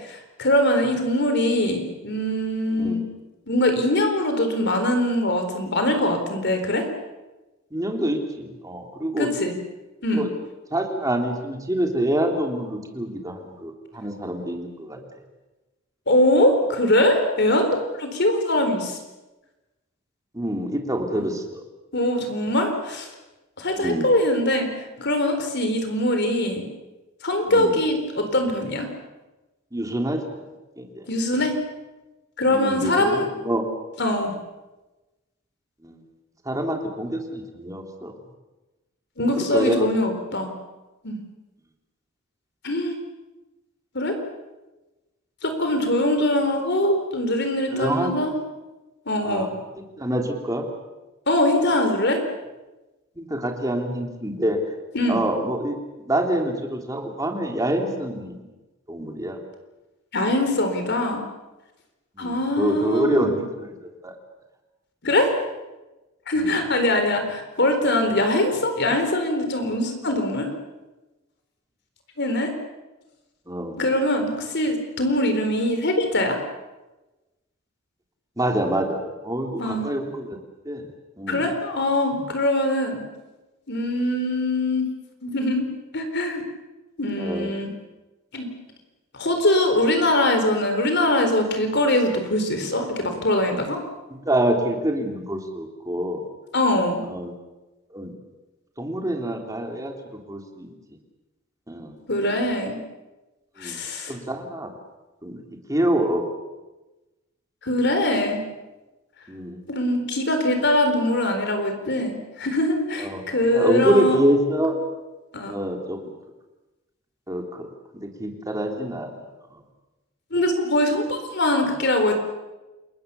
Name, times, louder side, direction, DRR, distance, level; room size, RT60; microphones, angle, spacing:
voice 1, 0.1-3.0 3.5-6.8 9.2-9.6 10.0-10.2 16.1-19.0 21.1-21.2 21.9-23.1 23.6-24.7 25.0-26.6 27.2-28.9 31.1-31.5 32.4-33.3 34.0-34.3 39.2-40.5 41.0-41.2 42.6-42.9 43.9-44.2 45.4-48.3 49.1-49.5 51.3-52.2 54.9-55.2 60.1-61.2 62.2-63.3 65.0-65.3 66.3-70.5 72.2-72.5 73.8-76.4 79.6-79.9 81.3-83.0 83.7-84.9 85.2-85.7 85.9-86.4 87.0-87.7 88.3-88.5 89.1-93.8 96.5-97.0 102.1-102.8 103.6-104.1 107.6-108.4 109.7-114.2 115.3-115.5 120.3-122.2, left 1 dB, 55° left, 6 dB, 4.1 m, -22 dB
voice 2, 7.7-9.3 10.1-10.3 10.7-15.0 20.3-21.6 23.7-24.1 27.5-27.8 29.7-30.2 30.8-31.1 32.5-33.6 35.8-36.0 36.4-38.1 39.5-40.1 47.7-48.2 49.2-49.5 49.8-50.7 53.2-54.6 55.1-55.8 56.1-58.4 58.9-59.4 62.2-63.7 64.0-64.1 66.3-66.6 73.5-73.8 78.4-80.4 80.6-80.9 81.2-81.5 87.2-87.5 94.1-96.2 97.1-97.3 97.9-98.1 98.8-100.7 101.7-101.9 103.6-103.8 104.1-104.7 105.2-105.4 105.7-106.2 109.3-109.6 113.0-113.2 113.5-114.8 115.5-116.1 117.3-117.7 117.9-119.1, right 1 dB, 15° right, 2 dB, 3.3 m, -26 dB
29.0 x 21.5 x 7.0 m, 1.1 s
head